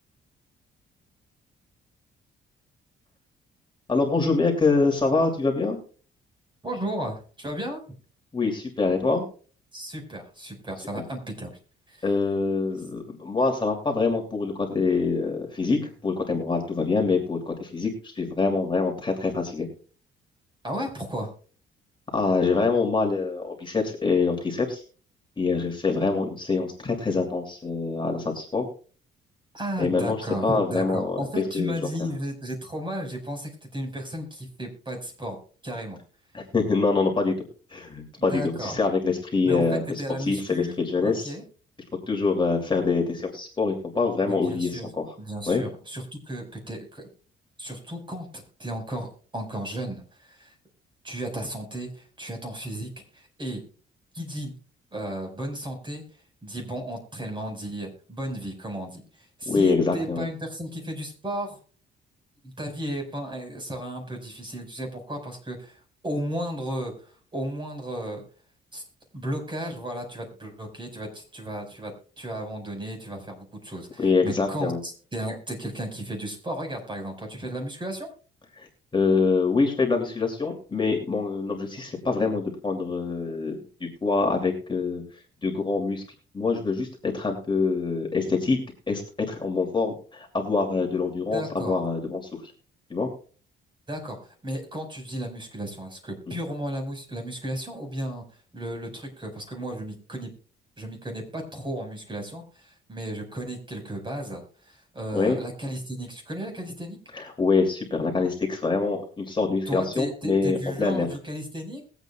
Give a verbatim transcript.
Alors bonjour mec, euh, ça va, tu vas bien? Bonjour, tu vas bien? Oui, super, et toi? Super, super, ça Super. va impeccable. Euh, moi, ça va pas vraiment pour le côté euh, physique, pour le côté moral, tout va bien, mais pour le côté physique, je suis vraiment, vraiment très, très fatigué. Ah ouais, pourquoi? Ah, j'ai vraiment mal euh, au biceps et au triceps. Hier, j'ai fait vraiment une séance très, très intense euh, à la salle de sport. Ah Et maintenant, je sais pas d'accord, d'accord. vraiment euh, En fait, qu'est-ce tu que je m'as dois dit, faire. j'ai j'ai trop mal, j'ai pensé que tu étais une personne qui fait pas de sport, carrément. Non, non, non, pas du tout. Pas du tout. Si c'est D'accord. avec Mais l'esprit en fait, tu euh, étais à la sportif, c'est muscu. l'esprit de Ok. jeunesse. Il faut toujours euh, faire des, des séances de sport. Il ne faut pas Mais vraiment bien oublier sûr, son corps. bien Oui, sûr. Surtout que, que t'es, que- surtout quand tu es encore, encore jeune. Tu as ta santé, tu as ton physique, et qui dit euh, bonne santé dit bon entraînement, dit bonne vie, comme on dit. oui, Si t'es pas exactement. une personne qui fait du sport, ta vie est pas, elle sera un peu difficile. Tu sais pourquoi? Parce que au moindre, au moindre euh, blocage, voilà, tu vas te bloquer, tu vas, tu vas, tu vas, tu vas abandonner, tu vas faire beaucoup de choses. Oui, Mais quand exactement. t'es, un- t'es quelqu'un qui fait du sport, regarde par exemple, toi, tu fais de la musculation? Euh, oui, je fais de la musculation, mais mon objectif, c'est pas vraiment de prendre euh, du poids avec euh, de grands muscles. Moi, je veux juste être un peu euh, esthétique, est- être en bonne forme, avoir euh, de l'endurance, avoir D'accord. euh, de bon souffle. Tu vois? D'accord. Mais quand tu dis la musculation, est-ce que purement la, mus- la musculation ou bien le, le truc, euh, parce que moi je m'y connais, je m'y connais pas trop en musculation, mais je connais quelques bases. Euh, la Oui, calisthénique, tu connais la calisthénique? oui, super. La calisthenics, c'est vraiment une sorte Toi, t'es, d'initiation, t'es, t'es mais en du plein genre du l'air. calisthénique?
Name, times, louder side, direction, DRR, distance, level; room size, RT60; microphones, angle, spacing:
voice 1, 3.9-5.8 8.3-9.2 12.0-19.7 22.1-24.8 25.4-28.7 29.8-31.2 31.5-32.1 36.3-37.3 37.7-39.8 40.2-41.3 42.1-45.0 45.5-45.6 59.5-60.3 74.0-74.8 78.6-85.0 85.4-86.0 86.3-88.6 88.9-89.0 89.3-92.2 92.9-93.1 96.3-96.4 105.1-105.4 107.1-111.1, left 4 dB, 25° left, 1 dB, 2.5 m, -25 dB
voice 2, 6.6-7.8 9.7-11.5 11.9-12.1 20.6-21.3 29.5-35.4 35.6-36.0 38.2-38.8 39.4-39.6 40.0-41.4 44.2-44.9 45.2-47.1 47.6-50.5 51.0-53.6 54.1-54.5 54.9-56.0 56.4-61.6 62.4-68.2 68.7-68.8 69.1-78.1 91.3-91.8 93.9-98.2 98.5-100.3 100.8-107.0 109.7-111.8, right 1 dB, 25° right, 3 dB, 4.7 m, -34 dB
21.0 x 8.2 x 2.3 m, 0.40 s
cardioid pair, 90°, 20 cm